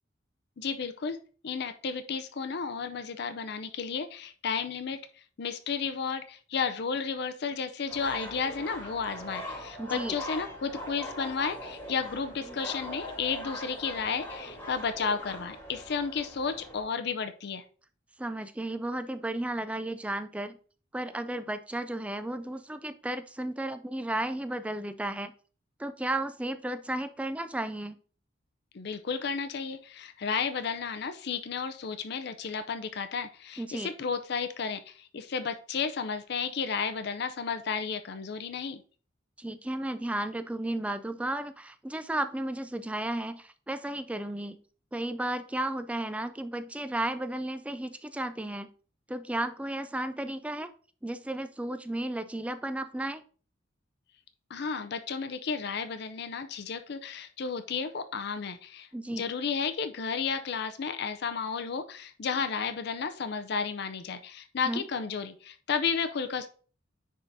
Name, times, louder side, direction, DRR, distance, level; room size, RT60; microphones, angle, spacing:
voice 1, 0.6-1.2 1.4-5.0 5.4-17.6 28.7-38.8 54.5-66.5, left 5 dB, 60° left, 9 dB, 0.5 m, -33 dB
sound 1, 7.9-16.8, equal, 10° left, 1.7 m, -41 dB
voice 2, 9.8-10.2 18.2-20.6 20.9-25.3 25.8-28.0 33.6-33.9 39.4-44.6 44.9-48.7 49.1-50.7 51.0-53.2 58.9-59.3 64.6-64.8, right 1 dB, 5° right, 10 dB, 0.3 m, -33 dB
10.0 x 3.7 x 2.6 m, 0.40 s
head